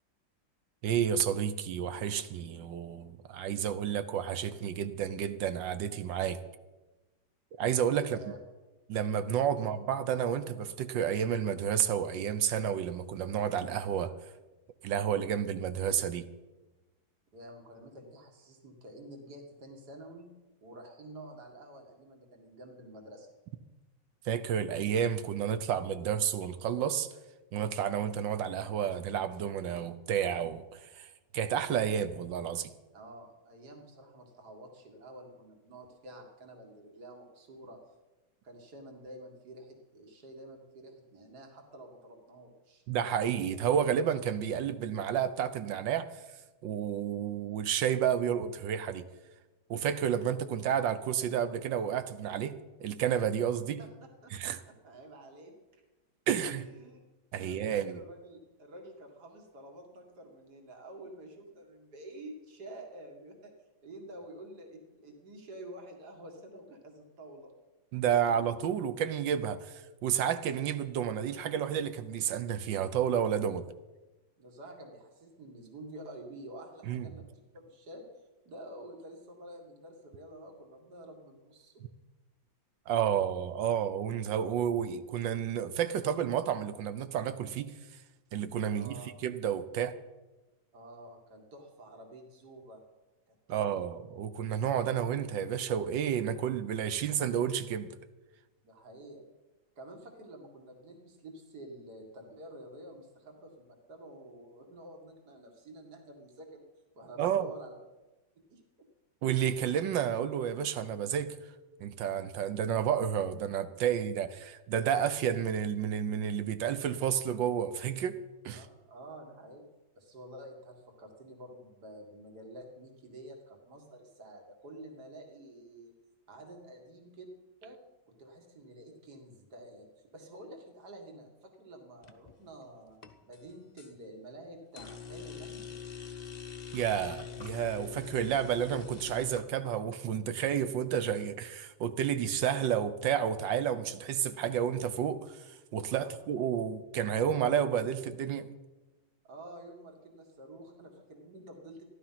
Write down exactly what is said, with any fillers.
ايه يا صديقي، وحشني وعايز اقول لك وحشتني جدا جدا قعدتي معاك. عايز اقول لك لما لما بنقعد مع بعض انا وانت بفتكر ايام المدرسة وايام ثانوي لما كنا بنقعد على القهوة، القهوة اللي جنب المدرسة دي. يا مكالمتك دي حسسني كأني رجعت تاني ثانوي ورايحين نقعد على القهوة القديمة اللي كانت جنب المدرسة. فاكر الايام كنا نطلع من الدرس ونخلص ونطلع انا وانت نقعد على القهوة نلعب دومنا وبتاع و... كانت احلى ايام والله العظيم. اه، ايام بصراحة ما تتعوضش. القهوة اللي كنا بنقعد فيها على الكنبة اللي رجليها مكسورة، كان الشاي من دايما في ريحة الشاي دايما في ريحة نعناع حتى لو ما طلبناهوش. ده حقيقي، هو غالبا كان بيقلب بالمعلقة بتاعت النعناع و- والشاي بقى بيلقط الريحة دي. وفاكر لما انت كنت قاعد على الكرسي ده قبل كده وقعت من عليه الكنبه دي قصدي. عيب عليك. انا فاكر ايام. الراجل الراجل كان حافظ طلبات اكتر مننا. اول ما يشوفنا من بعيد شاء ينده ويقول لي ات- اتنين شاي وواحد قهوة سادة وجهز الطاولة. ده على طول وكان يجيبها. وساعات كان يجيب الدومنه دي الحاجه الوحيده اللي كان بيسالنا فيها طاوله ولا دومنه. بصراحة كان بيحسسني إن زبون في أي بي، وأحلى حاجة مم. إنك تشرب الشاي ده وأنت لسه طالع من درس الرياضة بقى كنا بنهرب من نصه. اه اه ونز- و- وكنا ن- فاكر طب المطعم اللي كنا بنطلع ناكل فيه، اللي كنا بنجيب فيه آه. كبده وبتاع. آه، كان تحفة عربية زوبة، كانت تحفة. اه وكنا نقعد انا وانت يا باشا وايه ناكل بال عشرين سندوتش كبده. ده حقيقة. كمان فاكر لما كنا بنلبس لبس التربية الرياضية ونستخبى في المكتبة ونقعد نقنع نفسنا إن إحنا بنذاكر وإحنا بندور اه على واللي يكلمنا اقول له يا باشا انا بذاكر. انت انت ده انا بقرا، ده انا بتاعي ده. ده ده افيد من ال من ال من اللي بيتقال في الفصل جوه فاكر. اه اه، ده حقيقي. بس والله انت عارف فكرتني برضو ب- بمجلات ميكي ديت، كانت مصدر السعاده. كل ما الاقي عدد قديم كده كنت بحس اني لقيت كنز ده. بس بقول لك إيه، تعالى هنا. فاكر لما رحنا مدينه الملاهي بتاع خان النبي؟ يا يا وفاكر اللعبه اللي انا ما كنتش عايز اركبها وكنت خايف وانت جاي قلت لي دي سهله وبتاع وتعالى ومش هتحس بحاجه وانت فوق. وطلعت اه فوق وكان هيغمى عليا وبهدلت الدنيا. اه، يوم ما ركبنا الصاروخ انا فاكر ان انت فضلت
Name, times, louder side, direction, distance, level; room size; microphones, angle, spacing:
voice 1, 0.8-6.4 7.6-8.2 8.9-14.1 14.8-16.3 24.2-27.1 27.5-32.7 42.9-46.1 46.6-49.0 49.7-53.8 54.3-54.6 56.3-56.6 57.3-58.0 67.9-73.7 76.9-77.0 82.9-87.7 88.3-89.9 93.5-97.9 107.2-107.5 109.2-111.4 111.8-118.2 118.4-118.6 136.7-148.5, right 9 dB, 75° right, 1.4 m, -31 dB
voice 2, 8.0-8.4 9.5-9.7 17.3-20.3 20.6-23.3 32.9-37.8 38.4-42.8 50.5-50.6 53.8-53.9 54.2-55.8 56.3-57.0 57.4-63.5 63.8-67.6 68.3-68.4 74.4-77.2 77.5-78.0 78.5-81.8 88.7-89.1 90.7-92.8 93.3-93.9 98.6-99.2 99.8-106.7 107.0-107.7 108.5-108.6 118.5-119.6 120.0-125.9 126.3-127.3 127.6-127.8 128.2-133.0 133.2-135.7 145.9-146.3 149.2-151.8, right 1 dB, 55° right, 2.5 m, -49 dB
sound 1, 132.0-132.5 132.9-133.9 134.7-139.4, left 7 dB, 60° left, 0.4 m, -44 dB
15.0 x 12.0 x 5.7 m
omnidirectional pair, 2.1 m